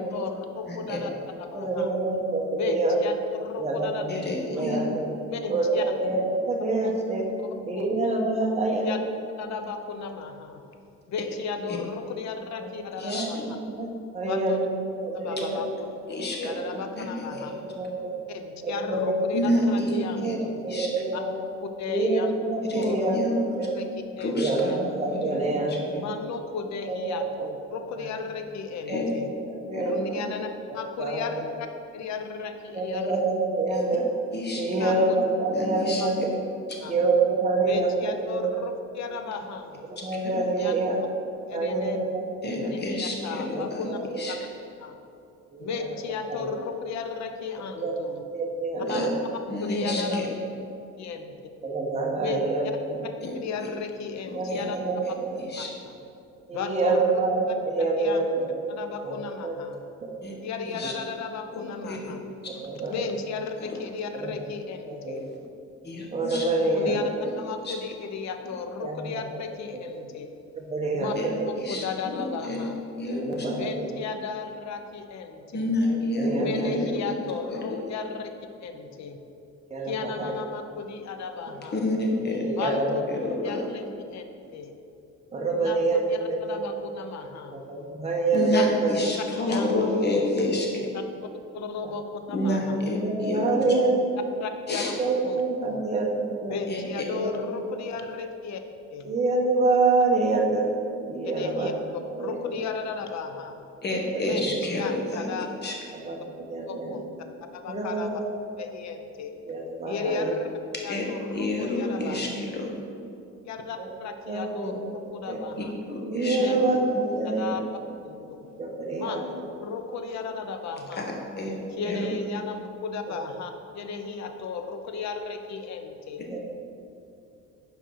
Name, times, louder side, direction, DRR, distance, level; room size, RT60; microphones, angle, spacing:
voice 1, 0.1-1.1 1.4-1.9 2.6-4.1 4.6-4.8 5.3-5.9 6.8-6.9 7.4-8.0 8.8-9.0 9.4-10.7 11.1-13.6 14.3-14.6 15.1-15.7 16.1-17.6 18.3-20.6 21.1-21.2 21.6-22.3 22.7-23.1 23.7-23.9 24.1-24.3 24.6-24.8 26.0-29.3 29.8-30.5 30.7-31.7 31.9-33.1 34.7-35.2 36.0-36.1 36.8-37.0 37.7-39.8 40.6-40.7 41.5-42.0 42.7-44.5 44.8-45.0 45.6-48.2 48.9-50.3 51.0-51.4 52.2-52.7 53.3-54.8 55.5-55.9 56.5-57.1 57.8-58.2 58.7-59.8 60.4-62.3 62.9-65.3 66.7-67.1 67.4-70.3 71.0-71.1 71.5-72.8 73.6-75.7 76.3-78.3 78.6-79.2 79.9-81.7 82.6-83.0 83.4-83.8 84.1-84.2 84.5-84.7 85.5-87.7 88.5-88.7 89.2-89.8 90.9-91.0 91.5-92.9 94.4-94.9 95.2-95.8 96.5-98.6 98.9-99.1 101.2-103.7 104.2-105.5 106.7-107.1 107.5-108.2 108.6-109.3 109.9-110.5 110.8-112.3 113.4-115.7 116.3-116.6 117.2-117.6 118.0-118.4 118.9-119.3 119.6-121.1 121.8-126.2, left 5 dB, 65° left, 7 dB, 0.9 m, -35 dB
voice 2, 0.7-1.0 4.1-4.8 11.7-11.8 13.0-13.4 16.1-16.4 17.0-17.5 19.3-20.3 20.7-20.9 22.6-23.5 24.2-25.4 25.7-26.0 28.9-29.1 29.7-30.2 34.3-34.9 35.5-36.3 40.2-40.4 42.4-43.9 44.2-44.3 48.9-49.1 49.5-50.3 53.2-53.7 54.2-54.7 55.0-55.1 55.5-55.7 60.2-60.4 60.6-60.9 61.5-62.1 62.4-62.5 63.6-63.7 65.8-66.9 67.6-67.7 71.1-71.3 71.6-72.6 73.0-73.5 75.5-77.1 77.5-77.8 81.7-82.5 83.1-83.6 88.3-90.9 92.3-93.6 94.7-94.9 96.7-96.8 103.8-105.3 105.6-105.8 110.7-111.0 111.3-112.7 115.6-117.0 120.9-121.0 121.4-121.5 121.8-122.1, left 1 dB, 35° left, -1 dB, 1.6 m, -29 dB
voice 3, 1.5-3.0 3.6-4.1 4.5-5.0 5.5-7.2 7.7-8.9 12.6-12.7 13.0-14.7 15.0-15.6 16.4-16.8 17.3-17.4 17.7-18.1 18.6-19.1 20.2-21.3 21.9-23.2 23.6-23.7 24.3-25.9 26.9-28.1 28.9-29.2 29.7-29.9 31.0-31.2 32.7-34.0 34.6-36.3 36.9-38.5 39.9-41.0 41.5-42.7 43.5-44.2 45.5-45.7 46.3-46.5 47.7-47.9 48.3-49.1 49.8-50.2 51.6-53.1 54.3-55.4 56.5-58.5 59.0-59.2 59.4-59.5 62.6-63.0 64.1-64.3 64.9-65.1 66.1-67.0 68.8-69.3 70.5-71.5 73.2-73.9 75.8-76.8 79.7-80.3 82.4-83.0 85.3-86.6 87.5-88.9 89.5-89.9 91.8-91.9 93.0-94.0 95.0-96.6 97.1-97.6 99.0-100.7 101.1-101.7 102.2-102.4 104.3-104.5 106.0-107.0 107.7-108.3 109.5-110.3 111.9-112.2 113.8-113.9 114.3-114.8 115.3-115.4 116.0-117.7 118.6-119.2 121.8-122.1 123.1-123.3 126.3-126.4, right 3 dB, 20° right, -1 dB, 1.3 m, -27 dB
10.5 x 5.4 x 4.7 m, 2.6 s
cardioid pair, 120°, 30 cm